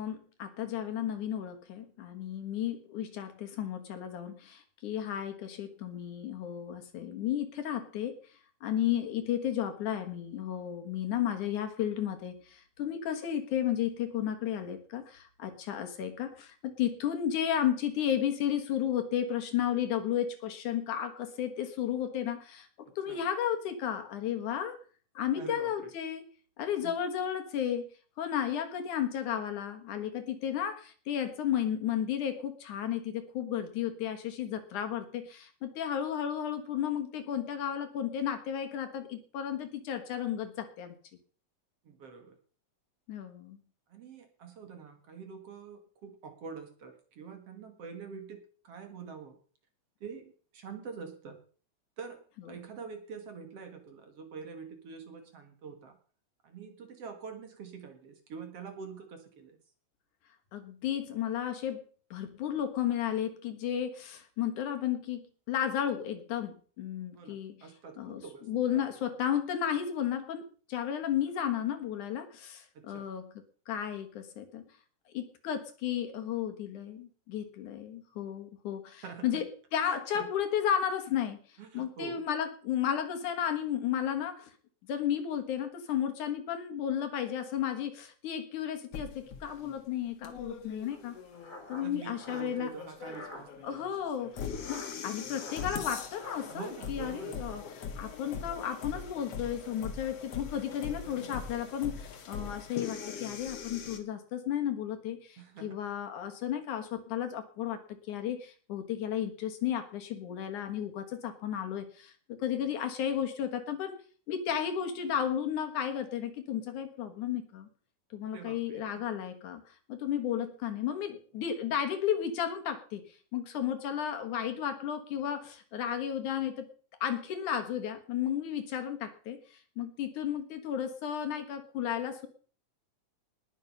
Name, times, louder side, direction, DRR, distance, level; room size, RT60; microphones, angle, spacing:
voice 1, 0.0-8.2 8.6-22.7 23.0-24.8 25.2-26.2 26.6-27.9 28.2-41.0 43.1-43.6 60.5-61.8 62.1-67.6 68.0-68.2 68.5-70.4 70.7-73.3 73.7-74.7 75.1-81.4 81.7-84.5 84.9-91.2 91.7-92.7 93.6-94.4 94.7-97.6 98.0-107.8 108.1-114.0 114.3-117.7 118.1-119.6 119.9-123.0 123.3-126.7 127.0-132.3, left 9 dB, 75° left, 7 dB, 3.0 m, -33 dB
voice 2, 25.4-25.9 26.8-26.9 41.8-42.4 43.9-49.4 50.0-51.4 52.0-52.2 52.5-56.0 56.4-59.6 67.1-69.0 72.7-73.1 79.0-79.4 79.8-80.3 81.6-82.2 91.7-94.0 96.5-97.6 105.4-105.8 118.2-119.0, right 5 dB, 55° right, 6 dB, 2.6 m, -45 dB
sound 1, 88.9-104.0, left 6 dB, 55° left, 2.3 m, -42 dB
sound 2, 90.9-93.4 94.5-96.5, left 1 dB, 15° left, 2.7 m, -47 dB
19.5 x 6.8 x 5.5 m, 0.41 s
omnidirectional pair, 3.6 m